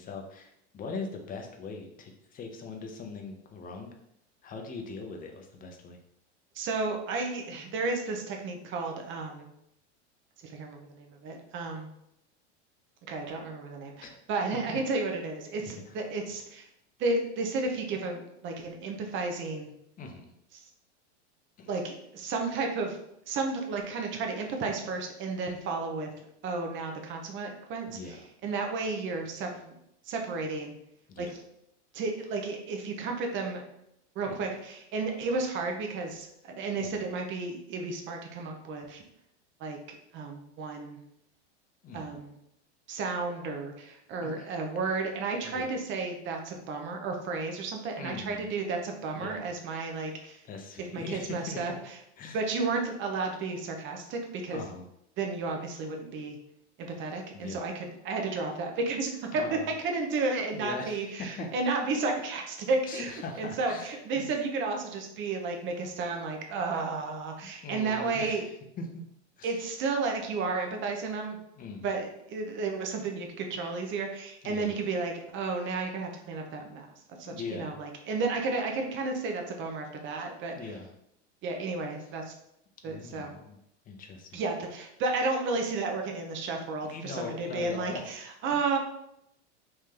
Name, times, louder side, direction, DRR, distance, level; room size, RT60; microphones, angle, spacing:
voice 1, 0.0-3.9 4.4-6.0 14.0-14.1 14.7-14.8 15.9-16.0 20.0-20.3 21.6-21.8 27.9-28.2 31.1-31.4 34.2-34.5 36.8-37.1 41.8-42.2 44.2-44.5 45.4-45.7 48.0-48.5 49.1-49.5 50.5-51.8 52.2-52.4 54.5-54.9 57.3-57.7 59.3-59.7 60.5-61.5 62.9-64.3 67.4-69.0 69.4-69.6 71.6-71.9 74.4-74.8 77.2-77.8 80.5-80.9 82.8-83.6 83.9-84.4 86.8-88.0, left 4 dB, 25° left, 3 dB, 0.6 m, -41 dB
voice 2, 6.5-9.5 10.4-11.9 13.1-16.7 17.0-19.7 20.5-20.7 21.7-23.0 23.3-26.1 26.4-29.7 30.1-30.7 31.2-31.3 31.9-33.6 34.1-39.0 39.6-41.0 41.9-42.3 42.9-50.4 50.9-51.7 52.3-54.6 55.2-56.4 56.8-63.1 63.4-68.4 69.4-71.4 71.8-76.9 77.2-80.6 81.4-82.3 82.8-83.3 84.3-88.8, right 3 dB, 35° right, 3 dB, 0.7 m, -32 dB
3.2 x 2.7 x 3.6 m, 0.78 s
hypercardioid pair, 110°, 35 cm